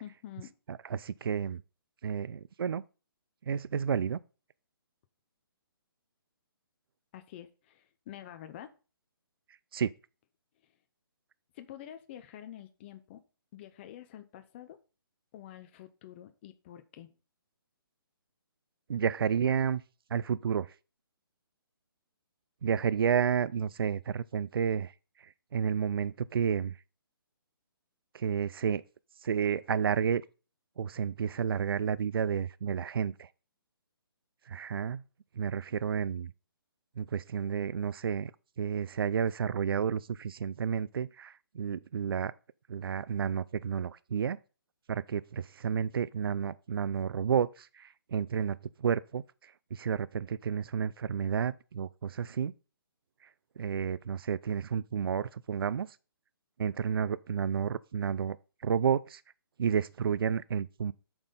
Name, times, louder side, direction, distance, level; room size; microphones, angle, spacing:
voice 1, 0.0-0.5 7.1-8.7 10.6-10.7 11.5-13.2 13.5-14.8 15.3-17.1, left 11 dB, 30° left, 0.6 m, -47 dB
voice 2, 0.7-1.6 2.0-2.8 3.5-4.2 9.7-9.9 18.9-19.8 20.1-20.7 22.6-24.9 25.2-26.8 28.1-28.8 29.2-30.2 30.8-33.3 34.5-35.0 35.4-36.3 37.0-38.3 38.6-42.3 42.7-44.4 44.9-52.5 53.6-55.9 56.6-58.4 58.6-59.2 59.6-60.9, right 7 dB, 75° right, 0.4 m, -31 dB
8.9 x 5.6 x 4.0 m
hypercardioid pair, 155°, 12 cm